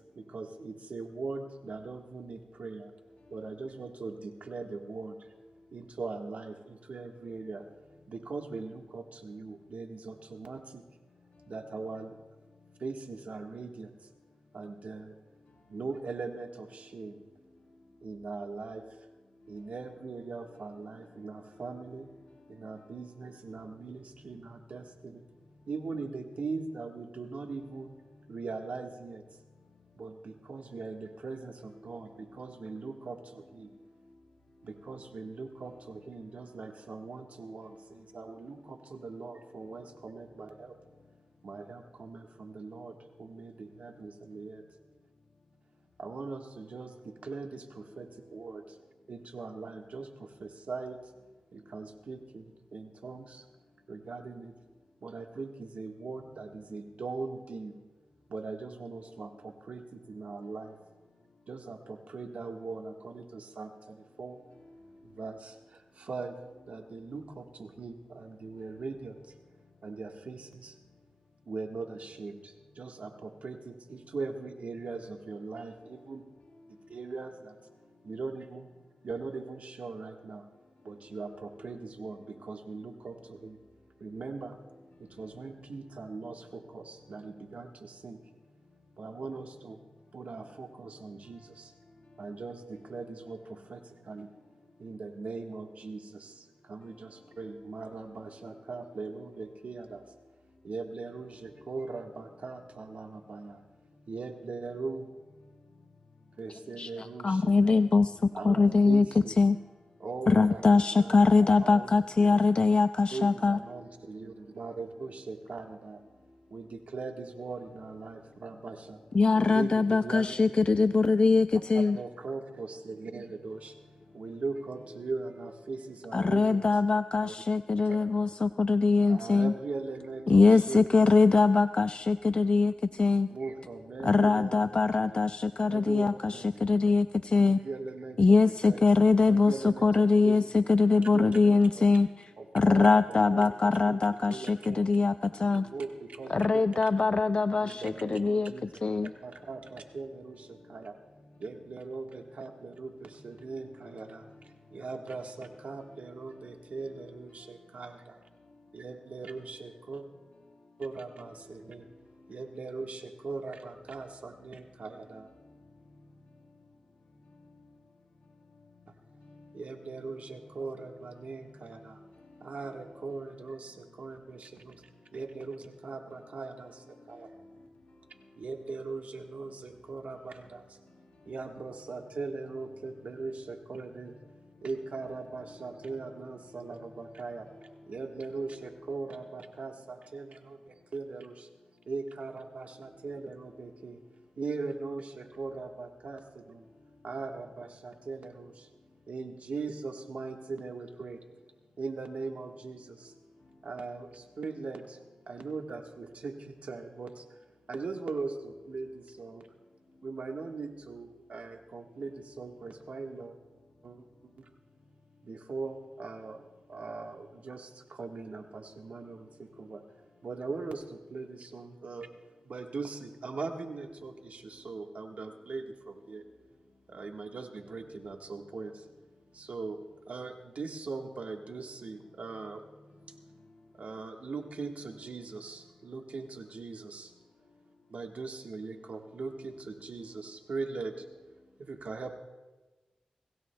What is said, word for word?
because it's a word that doesn't need prayer, but I just want to declare the word into our life, into every area. Because we look up to you, then it's automatic that our faces are radiant and uh, no element of shame in our life, in every area of our life, in our family, in our business, in our ministry, in our destiny, even in the things that we do not even realize yet. But because we are in the presence of God, because we look up to Him, because we look up to Him, just like Psalm one twenty-one says, I will look up to the Lord, from whence cometh my help. My help cometh from the Lord who made the heavens and the earth. I want us to just declare this prophetic word into our life. Just prophesy it. You can speak in, in tongues regarding it. But I think it's a word that is a done deal. But I just want us to appropriate it in our life. Just appropriate that word according to Psalm thirty-four, verse five, that they look up to Him and they were radiant and their faces were not ashamed. Just appropriate it into every areas of your life, even the areas that you don't even, you're not even sure right now, but you appropriate this word because we look up to Him. Remember, it was when Peter lost focus that he began to sink. But I want us to put our focus on Jesus and just declare this word prophetically in the name of Jesus. Can we just pray? Marabashaka plerubekeadas. Yebleru shekora bakata larabaya. Yebleru Karede bosu korede yekete. Rata shakarida bakati arida yakashaka. We declare this word in our life. Yarada bakashikere borede yekete. We look up to you and our faces are Reda bakashikere bosu korede yente. Yesekereda bakashikere yekete. Rada barada shakardia kashikiri kete. Yes, kerede bosokoridi, sekere bordiente. Rada bakarada kashikiri kata. Reda barada bashikiri kete. Yebleru shekora bakasa kayada. Yebleru shekora bane kayada. Are kore dos kore beshinus. Yebleru zekabra kayada sekaya. Yebleru jenos kora bandas. Yabrosatele roke beru shekore de. Ikara bashate anasa la bakaya. Yebleru shekora bakasa tele roke kederush. E karabashatele robeke, ire no shekora bakasinu, arabashatele rosh. In Jesus' mighty name we pray. In the name of Jesus. Uh, Spirit led, I know that we've taken time, but I just want us to play this song. We might not need to uh, complete the song for a while long before uh, uh, just come in and Pastor Emmanuel will take over. But I want us to play this song uh, by Dusi. I'm having network issues, so I would have played it from here. Uh, it might just be breaking at some point. So uh, this song by Dusi, uh, uh, Looking to Jesus, Looking to Jesus, by Dusi Oyeko, Looking to Jesus, Spirit led. If you can help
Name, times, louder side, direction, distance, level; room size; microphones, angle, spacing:
voice 1, 0.1-2.9 3.3-5.3 5.7-7.6 8.1-10.8 11.5-12.2 12.8-14.1 14.5-15.2 15.7-17.2 18.0-19.1 19.5-22.1 22.5-25.3 25.7-28.0 28.3-29.2 29.9-33.7 34.6-40.8 41.4-44.6 46.0-48.8 49.1-51.1 51.5-53.5 53.9-54.5 55.0-57.8 58.3-60.8 61.5-64.4 65.0-66.4 66.6-69.3 69.8-70.8 71.5-76.3 76.7-77.6 78.0-78.7 79.0-80.5 80.8-83.6 84.0-84.6 85.0-88.2 89.0-89.8 90.1-91.7 92.2-94.3 94.8-100.0 100.6-103.6 104.1-105.1 106.4-107.8 108.3-109.4 110.0-111.9 112.2-112.4 113.1-116.0 116.5-119.0 119.3-120.4 120.7-121.0 121.5-123.7 124.1-126.6 127.2-127.3 127.8-128.0 128.3-128.4 129.1-131.4 133.3-135.2 135.6-136.5 137.4-138.8 139.3-140.4 140.9-141.8 142.4-144.9 145.3-147.1 147.6-148.7 149.0-151.0 151.4-158.2 158.7-160.0 160.8-161.9 162.3-165.3 168.9-169.0 169.5-172.0 172.4-177.3 178.4-180.8 181.2-184.2 184.6-187.5 187.9-191.5 191.9-194.0 194.4-196.6 197.0-198.7 199.1-201.2 201.8-203.1 203.6-205.0 205.3-207.3 207.7-209.5 210.0-213.4 213.8-214.5 215.2-216.4 216.7-219.8 220.2-222.1 222.4-226.2 226.9-228.9 229.3-232.6 233.8-237.1 237.9-241.0 241.6-242.1, right 4 dB, 75° right, 1.3 m, -40 dB
voice 2, 107.2-109.1 109.4-109.6 110.3-113.6 119.1-122.0 126.1-129.5 130.3-133.3 134.0-137.6 138.2-142.3 142.5-145.7 146.3-148.5 148.8-149.1, left 4 dB, 45° left, 0.4 m, -23 dB
voice 3, 145.2-145.6 150.5-150.8 153.3-153.5 154.6-154.8 156.3-156.4 157.4-157.5 158.4-158.8 160.5-160.8 161.6-161.7 162.2-162.3 165.4-165.9 166.3-166.6 167.2-167.7 168.2-169.6 171.8-172.5 174.8-174.9 177.0-177.5 177.8-178.3 180.9-181.3 184.5-184.6 196.7-196.9 203.5-203.6 233.1-233.2, left 2 dB, 80° left, 4.6 m, -57 dB
24.0 x 16.0 x 2.2 m
cardioid pair, 50°, 2 cm